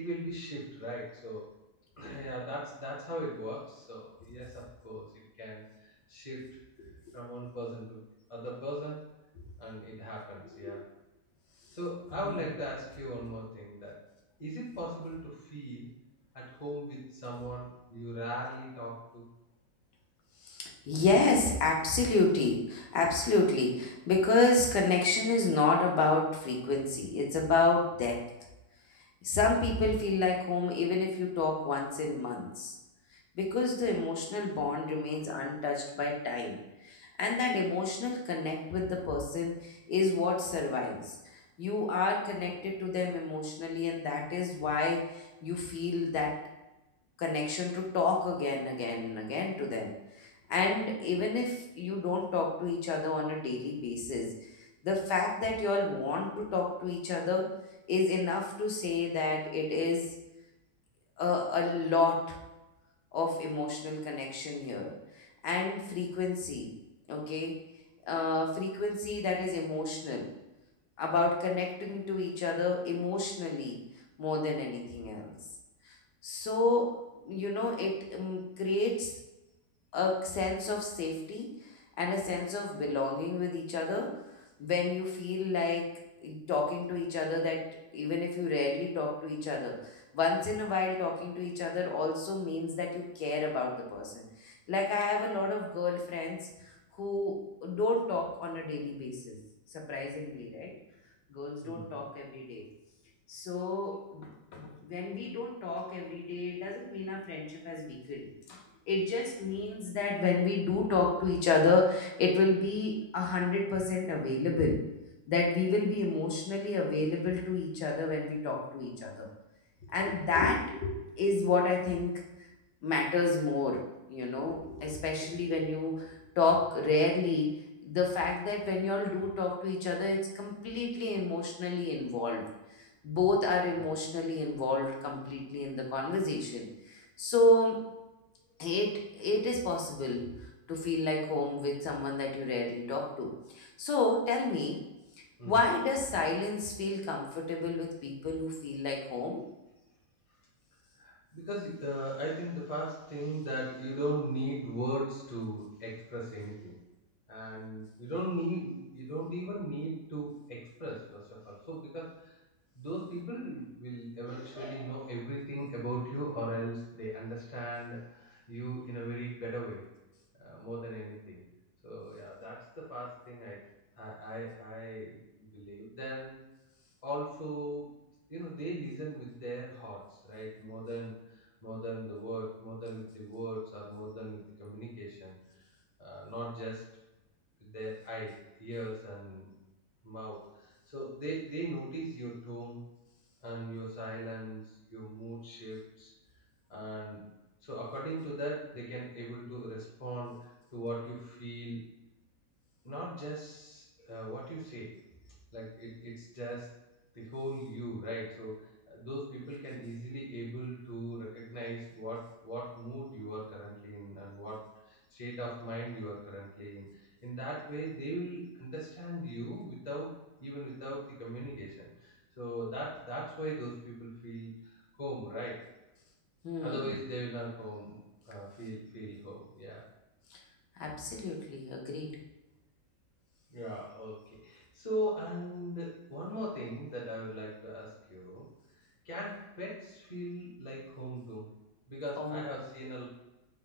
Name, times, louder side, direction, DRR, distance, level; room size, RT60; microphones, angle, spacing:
voice 1, 0.0-1.5 2.0-8.0 8.3-9.0 9.6-10.9 11.7-13.9 14.4-15.9 16.3-19.3 101.6-102.0 133.8-133.9 145.4-145.6 146.8-147.1 151.0-156.8 157.3-162.4 162.7-169.8 170.4-171.4 171.8-173.6 174.0-176.3 177.0-177.9 178.3-185.3 186.0-186.8 187.6-189.5 190.0-192.8 193.4-196.1 196.7-197.2 197.6-201.8 202.8-205.0 205.5-206.7 207.1-225.7 226.6-229.8 233.5-238.5 239.0-241.5 241.9-243.0, right 1 dB, 30° left, -4 dB, 0.6 m, -39 dB
voice 2, 20.4-28.2 29.2-32.7 33.3-46.4 47.2-54.3 54.8-57.5 57.9-60.1 61.2-62.4 63.1-66.7 67.1-67.6 68.1-70.3 71.0-73.8 74.2-75.3 75.9-76.0 76.2-77.0 77.2-79.1 79.9-81.7 82.0-84.2 84.6-85.9 86.2-87.7 87.9-96.7 97.0-99.4 99.7-100.7 101.3-102.7 103.3-108.6 108.9-114.8 115.3-119.3 119.9-122.2 122.8-123.8 124.1-127.5 127.8-132.4 132.8-137.8 138.6-140.3 140.7-144.8 145.4-149.4 226.4-226.9 230.3-230.4 230.8-232.1 242.2-242.4, left 3 dB, 75° left, 1 dB, 1.3 m, -30 dB
3.9 x 2.2 x 3.8 m, 0.98 s
omnidirectional pair, 1.8 m